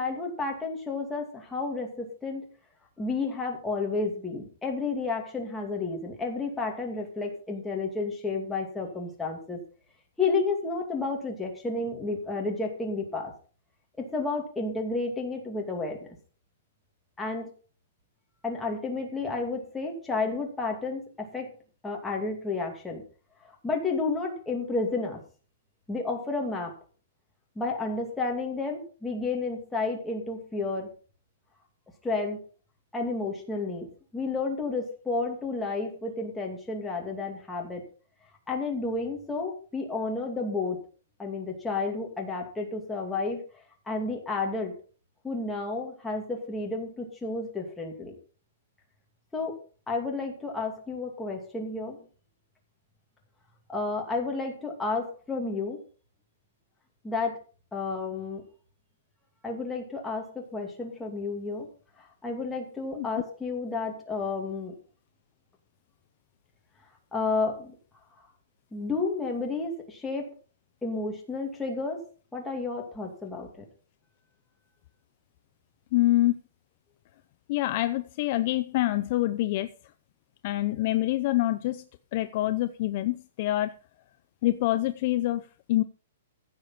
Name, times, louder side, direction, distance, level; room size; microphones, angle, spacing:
voice 1, 0.0-2.5 3.0-9.6 10.2-13.3 14.0-16.0 17.2-17.5 18.4-21.5 21.8-23.0 23.6-25.2 25.9-26.7 27.6-30.9 32.0-32.4 32.9-33.9 34.1-37.8 38.5-40.8 41.2-43.4 43.9-44.7 45.2-48.1 49.3-49.5 49.9-52.0 53.7-55.8 57.0-57.4 57.7-58.4 59.4-61.7 62.0-64.7 67.1-67.7 68.7-70.3 70.8-72.0 72.3-73.5, left 3 dB, 5° left, 2.5 m, -31 dB
voice 2, 75.9-76.4 77.5-79.7 80.4-81.8 82.1-83.7 84.4-85.8, left 16 dB, 35° left, 0.6 m, -26 dB
15.5 x 6.6 x 5.9 m
hypercardioid pair, 170°, 0 cm